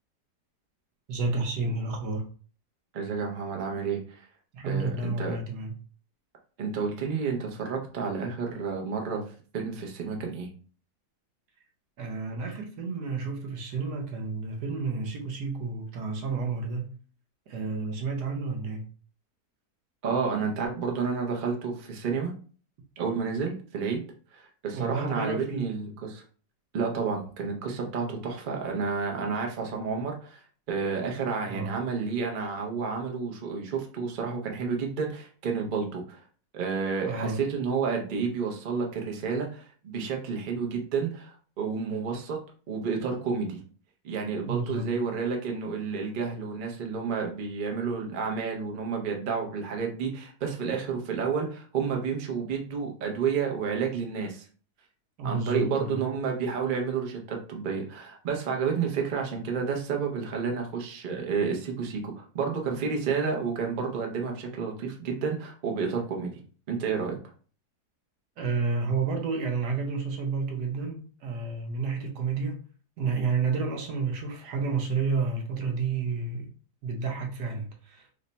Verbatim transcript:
ازيك يا حسين؟ إيه الاخبار؟ ازيك يا محمد عامل ايه؟ الحمد آه، لله انت والله تمام. انت قلت لي انت اتفرجت على اخر مرة في فيلم في السينما كان ايه؟ آه، انا اخر فيلم شفته في السينما كان فيلم سيكو سيكو بتاع عصام عمر ده. آه، سمعت عنه ولا ايه؟ اه انا انت عارف برضه ان انا دخلته في السينما اول ما نزل في العيد. والله الصراحة طب انا ايه رايك عجبتني فيه؟ القصة. لا طبعا كان القصة بتاعته تحفة. انا انا عارف عصام عمر. آه، اخر ع- يعني اه. عمل ليه انا هو عمله شو- شفته الصراحة وكان حلو جدا. كان البلطو. آه، اه. حسيت ان هو قد ايه بيوصل لك الرسالة بشكل حلو جدا ومبسط وبإطار كوميدي. يعني البلطو بالظبط. ازاي ورالك انه ال- الجهل والناس اللي هم بيعملوا الاعمال وان هم بيدعوا بالحاجات دي، بس في الاخر وفي الاول هم بيمشوا وبيدوا ادوية وعلاج للناس عن طريق بالظبط. برضو ان اه. هم بيحاولوا يعملوا روشتات طبية. بس فعجبتني الفكرة، عشان كده ده السبب اللي خلاني اخش آه، السيكو سيكو. برضو كان في رسالة وكان برضو قدمها بشكل لطيف جدا وبإطار كوميدي. انت ايه رأيك؟ آه، هو برضو يعني انا عجبني مسلسل بالطو جدا آه من ناحيه الكوميديا. ن- يعني نادرا اصلا ما بشوف حاجه مصريه الفتره دي بتضحك فعلا.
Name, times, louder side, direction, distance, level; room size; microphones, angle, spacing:
voice 1, 1.1-2.2 4.5-5.7 12.0-16.9 17.5-18.8 24.7-25.7 31.5-31.7 37.0-37.4 44.4-44.9 55.2-56.0 68.4-72.6 73.0-76.5 76.8-78.1, right 4 dB, 75° right, 1.2 m, -30 dB
voice 2, 2.9-4.3 4.6-5.4 6.6-9.2 9.5-10.5 20.0-22.3 23.0-24.0 24.3-26.2 26.7-30.4 30.7-36.2 36.5-42.4 42.7-43.6 44.0-54.5 55.2-66.3 66.7-67.2, right 5 dB, 55° right, 0.5 m, -30 dB
3.2 x 2.1 x 3.9 m
omnidirectional pair, 1.8 m